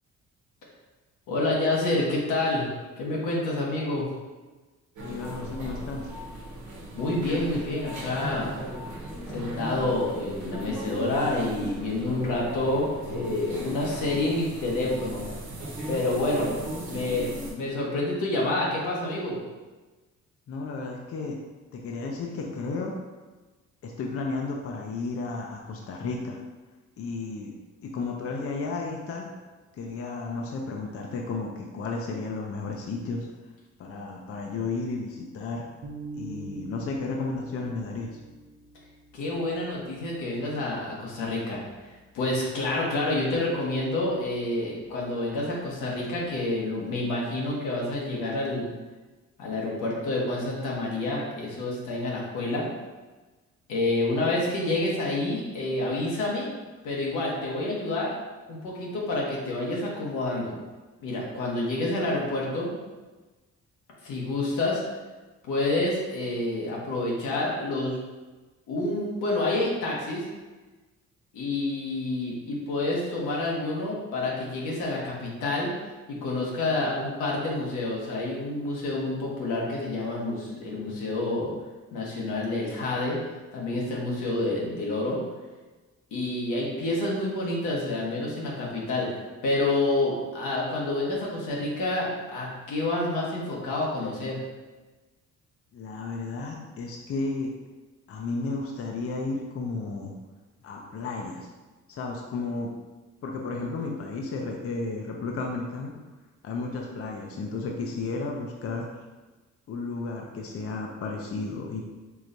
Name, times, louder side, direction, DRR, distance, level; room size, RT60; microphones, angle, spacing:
voice 1, 1.3-2.7 3.0-4.0 7.0-8.5 9.3-15.2 15.9-16.5 16.9-19.4 39.1-41.6 42.1-48.7 49.4-52.7 53.7-56.5 56.8-58.1 58.5-60.5 61.0-62.7 64.0-64.8 65.5-67.9 68.7-70.2 71.3-75.7 76.1-81.5 81.9-83.2 83.5-85.2 86.1-94.4, left 2 dB, 90° left, -3 dB, 1.1 m, -28 dB
voice 2, 5.0-6.1 20.5-21.3 21.7-22.9 23.8-26.4 27.0-27.5 27.8-29.3 29.7-33.3 33.8-35.6 36.1-38.2 95.7-97.5 98.1-100.1 100.6-101.5 101.9-102.7 103.2-105.9 106.4-108.9 109.7-111.8, left 3 dB, 50° left, 0 dB, 0.6 m, -33 dB
sound 1, 5.0-17.5, right 1 dB, 85° right, 1.1 m, -37 dB
sound 2, 35.8-42.2, right 3 dB, 50° right, 0.8 m, -45 dB
4.6 x 3.2 x 2.6 m, 1.2 s
cardioid pair, 90°, 30 cm